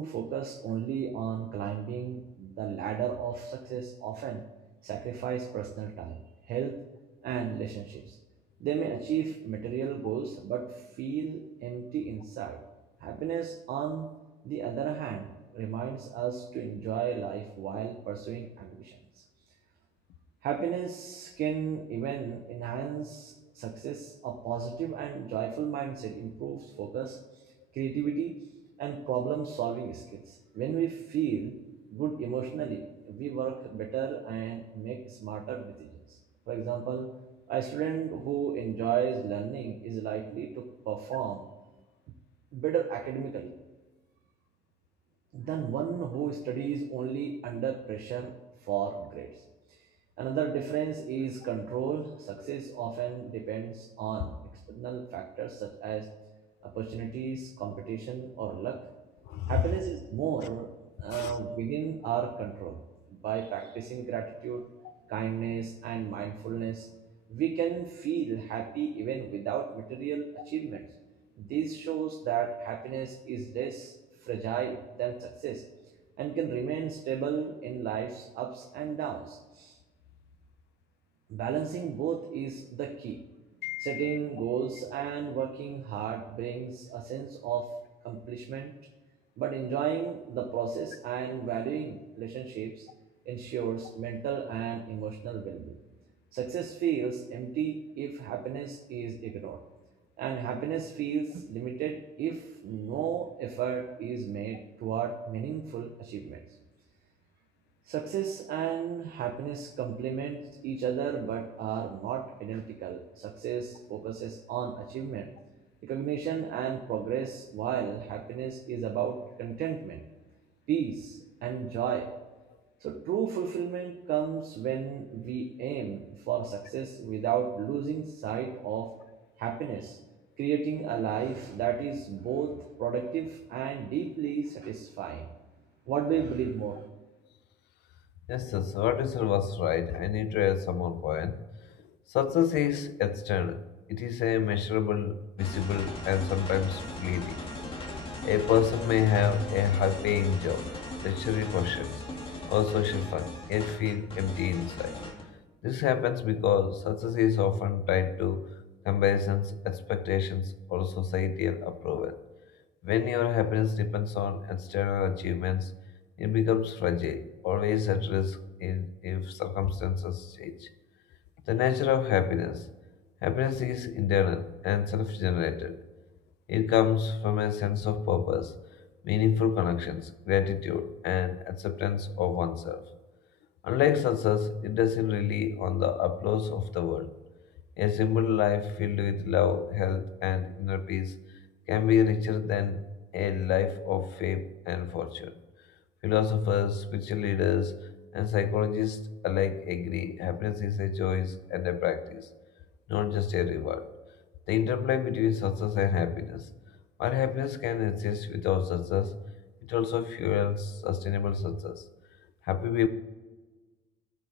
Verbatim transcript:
focus only on climbing the ladder of success often sacrifice personal time, health, and relationships. They may achieve material goals but feel empty inside. Happiness, on the other hand, reminds us to enjoy life while pursuing ambitions. Happiness can even enhance success. A positive and joyful mindset improves focus, creativity, and problem solving skills. When we feel good emotionally, we work better and make smarter decisions. For example, a student who enjoys learning is likely to perform better academically than one who studies only under pressure for grades. Another difference is control. Success often depends on external factors such as opportunities, competition, or luck. Happiness is more uh, within our control. By practicing gratitude, kindness, and mindfulness, we can feel happy even without material achievements. This shows that happiness is less fragile than success and can remain stable in life's ups and downs. Balancing both is the key. Setting goals and working hard brings a sense of accomplishment, but enjoying the process and valuing relationships ensures mental and emotional well being. Success feels empty if happiness is ignored, and happiness feels limited if no effort is made toward meaningful achievements. Success and happiness complement each other but are not identical. Success focuses on achievement, recognition, and progress, while happiness is about contentment, peace, and joy. So, true fulfillment comes when we aim for success without losing sight of happiness, creating a life that is both productive and deeply satisfying. What do you believe more? Yes, yes, what you said was right. I need to add some more point. Success is external. It is a measurable, visible, and sometimes fleeting. A person may have a high-paying job, luxury possessions, or social fame, yet feel empty inside. This happens because success is often tied to comparisons, expectations, or societal approval. When your happiness depends on external achievements, it becomes fragile, always at risk in, if circumstances change. The nature of happiness. Happiness is internal and self generated. It comes from a sense of purpose, meaningful connections, gratitude, and acceptance of oneself. Unlike success, it doesn't rely on the applause of the world. A simple life filled with love, health, and inner peace can be richer than a life of fame and fortune. Philosophers, spiritual leaders, and psychologists alike agree happiness is a choice and a practice, not just a reward. The interplay between success and happiness. While happiness can exist without success, it also fuels sustainable success. Happy people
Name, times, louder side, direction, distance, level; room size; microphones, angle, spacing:
voice 1, 0.0-4.4 4.8-6.2 6.4-6.8 7.2-8.2 8.6-12.6 13.0-14.1 14.4-19.2 20.4-28.5 28.8-31.6 31.9-36.2 36.5-37.1 37.5-41.5 42.5-43.5 45.3-48.3 48.6-49.4 49.7-49.8 50.2-56.1 56.6-58.8 59.5-60.7 61.0-62.8 63.2-64.6 65.1-66.9 67.3-70.9 71.4-75.6 76.2-79.8 81.3-83.2 83.8-87.8 88.0-88.7 89.4-92.9 93.3-95.8 96.3-99.6 100.2-106.6 107.8-115.3 115.8-120.0 120.7-122.1 122.8-128.9 129.4-130.0 130.4-135.3 135.9-136.9, right 8 dB, 65° right, 0.9 m, -33 dB
voice 2, 83.6-84.2 138.3-141.4 142.1-143.6 143.9-147.4 147.9-150.7 151.0-152.0 152.5-155.0 155.6-158.5 158.8-162.2 162.8-165.7 166.2-170.7 171.5-172.7 173.2-175.8 176.5-178.5 179.0-182.8 183.6-187.1 187.8-191.1 191.7-192.8 193.1-195.4 196.0-197.8 198.1-202.3 202.9-203.9 204.5-206.5 207.0-209.2 209.7-211.8 212.4-212.9, left 9 dB, 80° left, 0.7 m, -28 dB
sound 1, 145.4-155.2, left 1 dB, 30° left, 2.1 m, -39 dB
15.0 x 6.3 x 3.5 m
cardioid pair, 110°, 17 cm